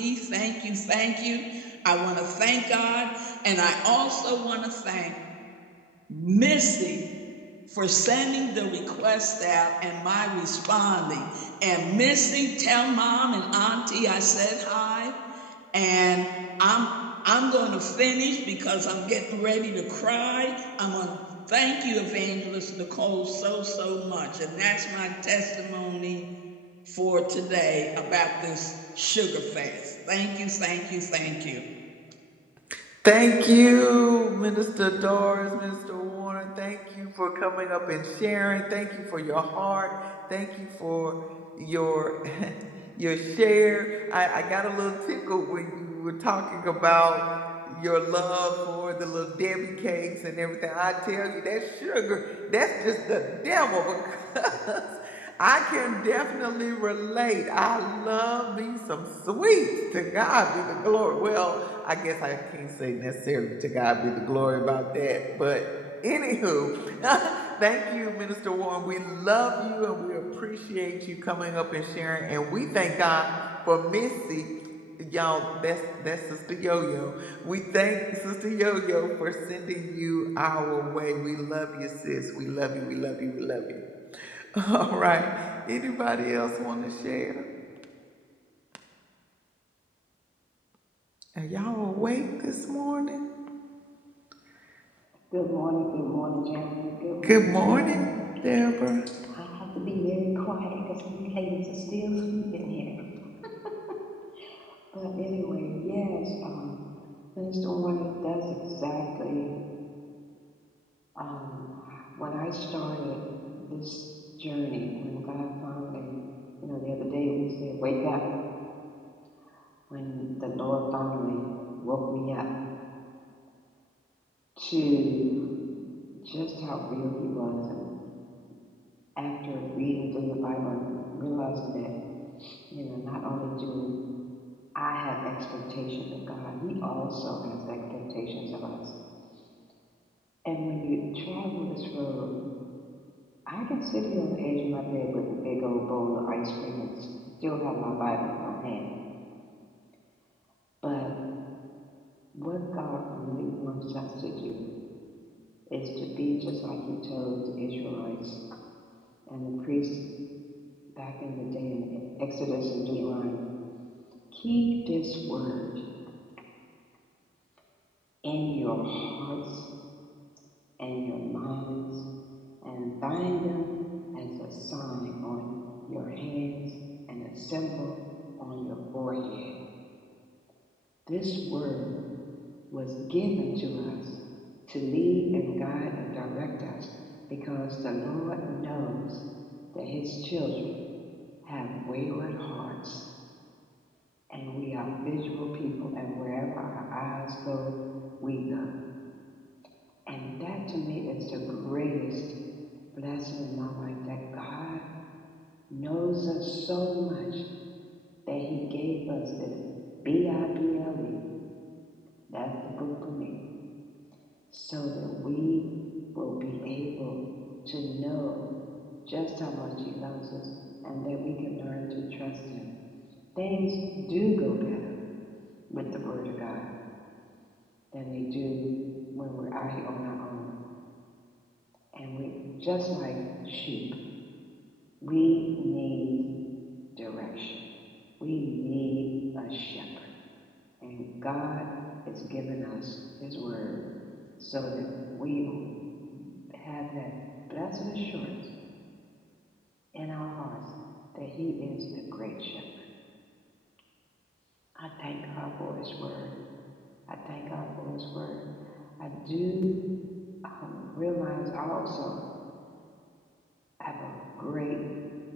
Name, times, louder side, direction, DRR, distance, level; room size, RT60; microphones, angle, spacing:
voice 1, 0.0-5.1 6.1-7.0 7.7-15.1 15.7-16.3 16.6-16.9 17.2-21.2 21.5-26.3 26.9-31.6, right 4 dB, 55° right, 6 dB, 0.6 m, -26 dB
voice 2, 32.7-41.2 41.6-42.6 43.0-47.2 47.7-65.6 66.0-73.3 73.7-74.5 75.0-83.8 84.1-87.5 91.4-93.2 97.2-98.1 98.4-99.1, right 1 dB, 10° right, 4 dB, 0.5 m, -26 dB
voice 3, 95.3-98.2 99.3-103.0 103.4-104.0 104.4-106.8 107.4-109.5 111.1-113.2 113.6-114.0 114.4-116.1 116.6-118.2 119.5-121.5 121.8-122.5 124.6-125.5 126.2-127.9 129.2-131.9 132.4-133.9 134.7-138.9 140.4-142.5 143.5-147.1 147.4-148.9 150.8-151.1 152.3-154.8 155.7-158.4 159.3-160.0 161.0-163.5 164.3-165.7 168.2-169.6 170.8-172.1 172.6-173.8 174.1-175.5 175.9-176.8 177.1-178.0 178.4-179.6 181.1-182.0 182.7-184.2 184.7-186.9 187.3-189.2 189.7-190.8 191.4-193.0 194.3-197.8 198.2-198.7 200.1-202.2 202.9-204.9 205.7-207.4 208.3-209.6 210.0-211.3 212.3-213.4 214.5-215.7 216.1-217.2 217.6-218.5 219.1-220.5 220.8-222.7 223.4-224.9 225.7-226.7 227.9-228.7 229.1-230.5 231.9-233.2 233.4-233.8 235.0-236.3 237.0-237.6 238.2-239.0 239.3-240.1 240.8-241.7 242.1-243.8 244.4-245.7 246.0-247.1 247.5-248.4 249.9-250.6 251.1-252.6 254.7-256.4 257.1-259.8 260.4-262.2 263.8-264.8, equal, 10° left, -3 dB, 1.4 m, -32 dB
12.0 x 11.5 x 2.7 m, 2.3 s
head